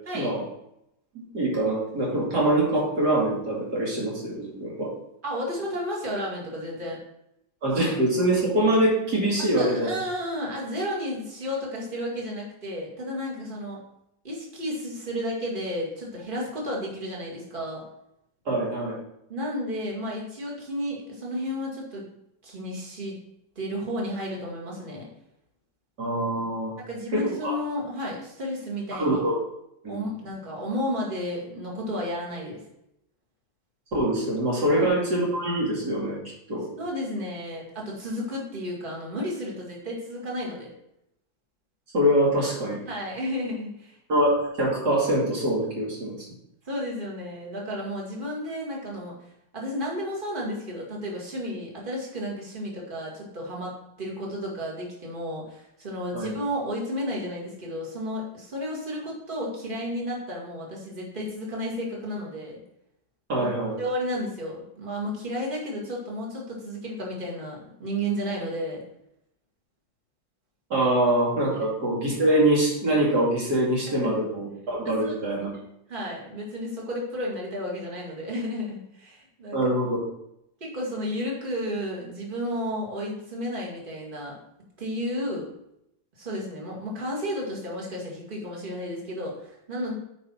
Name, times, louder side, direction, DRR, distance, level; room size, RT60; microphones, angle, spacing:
voice 1, 1.1-4.9 7.6-9.9 18.5-19.0 26.0-26.7 27.1-27.5 28.9-29.4 29.8-30.0 33.9-36.2 36.5-36.7 41.9-42.8 44.1-46.3 56.1-56.3 63.3-63.8 70.7-75.5 79.5-80.0, right 1 dB, 55° right, -4 dB, 3.1 m, -24 dB
voice 2, 5.2-7.0 9.4-13.8 14.2-17.8 19.3-22.0 22.4-23.2 23.6-25.1 26.8-29.2 29.9-32.6 34.8-34.9 36.8-40.7 42.9-44.0 46.6-49.1 49.5-62.6 63.4-63.5 63.8-68.8 71.5-71.7 73.9-74.2 74.8-75.2 75.4-75.6 75.9-79.6 80.6-84.4 84.8-85.5 86.2-89.9, equal, 25° right, -3 dB, 2.2 m, -32 dB
9.1 x 5.3 x 4.4 m, 0.80 s
omnidirectional pair, 2.1 m